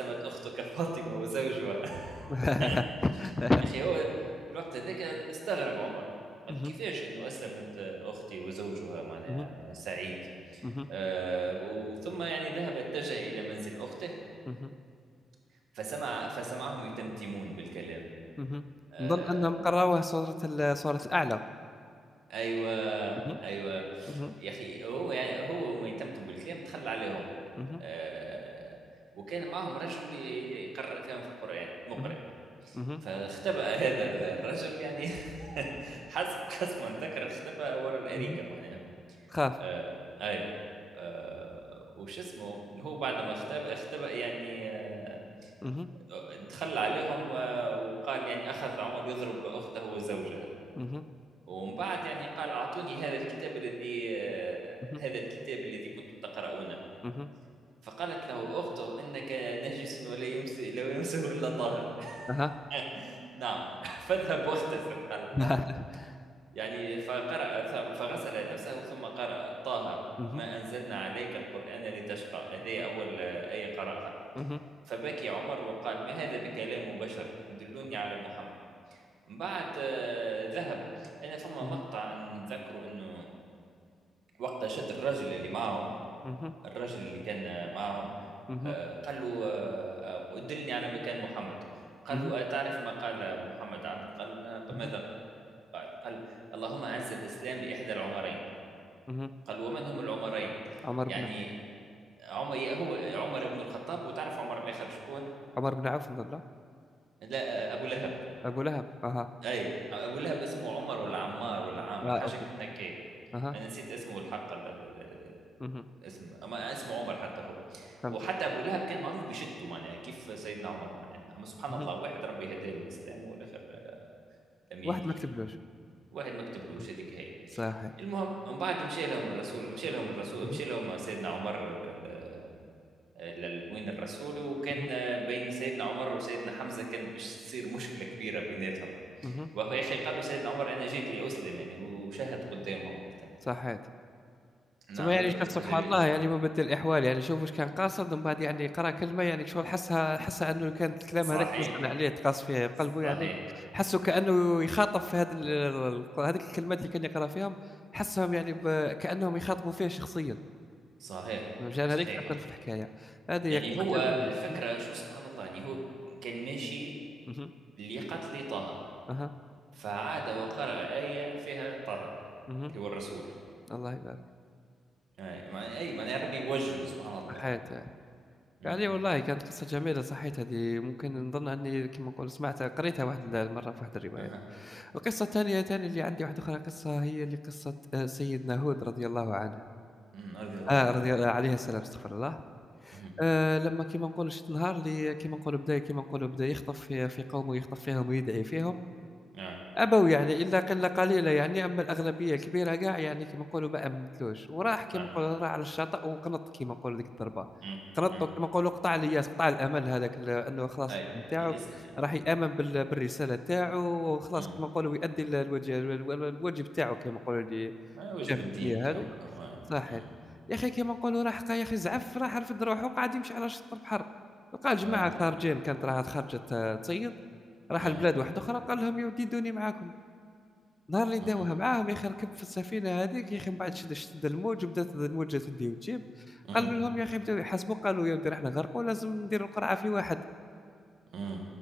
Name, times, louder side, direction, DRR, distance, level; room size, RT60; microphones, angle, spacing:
voice 1, 0.0-2.3 2.6-2.8 3.7-4.1 4.5-6.1 6.5-10.2 10.5-14.2 15.7-18.1 18.9-19.6 22.3-27.3 27.8-28.8 29.1-32.2 32.6-38.8 39.6-39.9 40.2-40.5 40.9-41.6 42.0-45.5 45.9-50.5 51.5-55.8 56.3-56.8 57.8-65.5 66.5-70.0 70.3-74.1 74.9-78.5 79.3-83.3 84.4-85.9 86.6-88.1 88.6-91.6 92.1-95.1 95.7-96.2 96.5-98.4 99.5-100.5 101.1-101.5 102.2-105.3 107.2-108.2 109.4-112.9 113.5-115.2 116.0-124.0 124.7-125.2 126.1-127.6 128.0-132.5 133.2-138.9 139.2-143.0 144.9-145.3 145.6-146.0 151.3-151.7 153.0-153.4 161.0-161.5 161.9-162.2 163.5-165.8 166.1-166.9 167.8-168.8 169.7-172.2 172.7-173.3 175.2-177.5 178.6-178.8 184.2-184.4 190.1-190.9 192.9-193.1 199.3-199.6 204.9-205.1 207.6-207.8 208.1-208.3 210.9-211.1 211.4-211.6 214.3-214.6 217.9-219.6 219.9-220.1 224.8-225.0 227.8-228.0 231.2-231.3 236.4-236.7 241.1-241.4, right 3 dB, 75° right, 1 dB, 1.7 m, -36 dB
voice 2, 2.3-3.7 6.5-6.7 9.3-9.5 10.6-10.9 14.5-14.7 18.4-18.6 19.0-21.4 23.3-23.4 24.1-24.3 27.6-27.8 32.0-32.2 32.7-33.0 38.2-38.4 39.3-39.6 45.6-45.9 50.8-51.0 54.9-55.0 57.0-57.3 62.3-62.5 65.3-66.2 70.2-70.4 74.4-74.6 81.6-81.8 86.2-86.5 88.5-88.8 92.1-92.3 94.7-94.9 99.1-99.3 100.8-101.3 105.6-106.4 108.4-109.3 112.0-112.3 113.3-113.6 115.6-115.9 118.0-118.2 121.7-121.9 124.8-125.6 126.8-126.9 127.6-127.9 130.5-130.6 134.8-134.9 139.2-139.5 143.5-143.8 144.9-153.3 153.7-157.5 157.9-160.4 161.6-162.4 162.7-163.6 163.9-164.3 167.3-167.5 169.1-169.3 172.5-172.8 173.7-174.2 177.3-177.8 178.6-189.6 190.7-192.4 192.8-198.8 199.7-207.5 208.0-210.9 211.3-217.7 218.3-219.1 219.7-220.0 220.5-224.0 224.6-227.2 227.7-229.9 230.9-236.0 236.3-240.2, left 2 dB, 15° left, 11 dB, 0.3 m, -31 dB
12.0 x 9.9 x 4.2 m, 2.2 s
wide cardioid pair, 150°, 0 cm